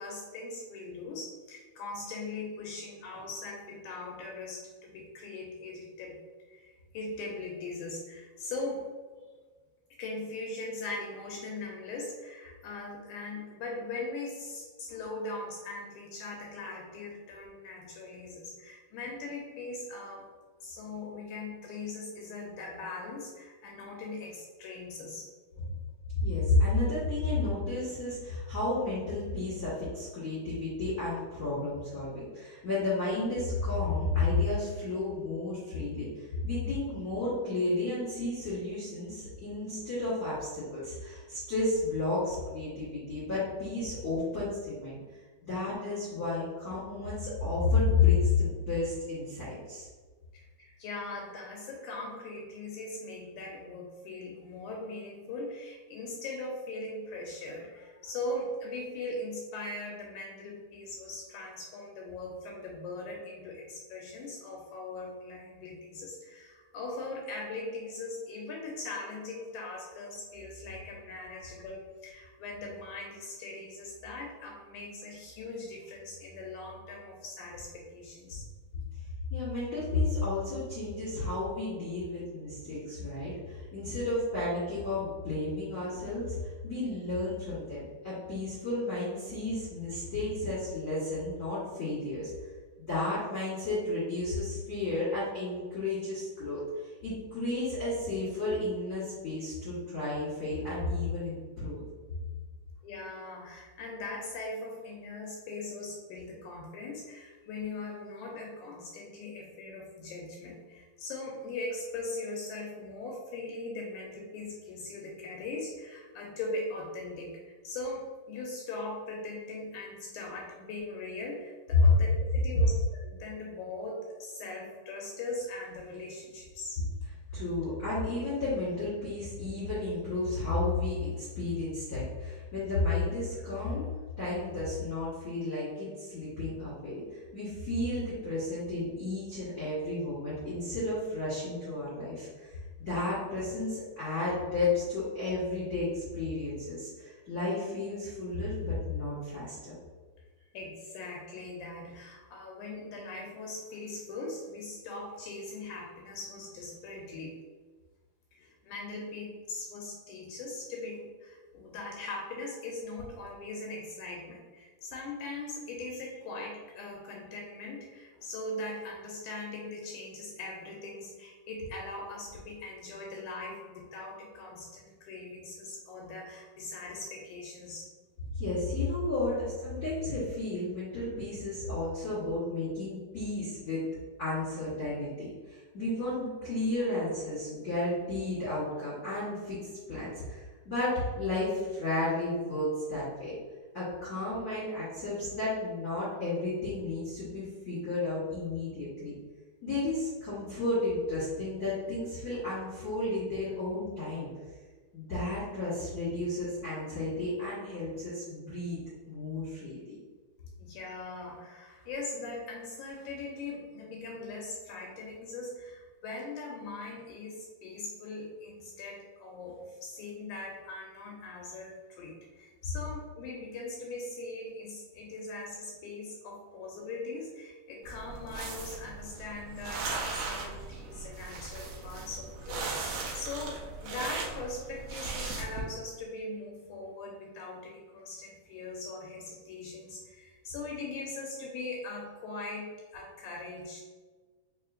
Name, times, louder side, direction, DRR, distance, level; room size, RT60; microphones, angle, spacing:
voice 1, 0.0-6.2 6.5-8.9 10.0-20.3 20.6-25.3 50.3-50.5 50.8-78.4 102.8-117.3 117.6-122.7 123.0-126.8 150.5-157.3 158.4-177.9 210.6-243.8, left 2 dB, 80° left, 0 dB, 1.9 m, -40 dB
voice 2, 26.1-45.0 45.5-49.8 50.6-50.7 71.3-71.4 79.3-86.4 86.6-92.3 92.8-101.8 121.7-121.9 122.5-122.6 127.3-133.9 134.2-149.7 178.3-183.8 184.2-189.6 189.9-193.4 193.7-199.1 199.6-204.3 204.9-208.8 209.1-210.0, left 3 dB, 45° left, -11 dB, 1.3 m, -32 dB
sound 1, 227.8-235.6, right 3 dB, 75° right, 1.7 m, -38 dB
4.8 x 3.2 x 2.4 m, 1.4 s
omnidirectional pair, 3.7 m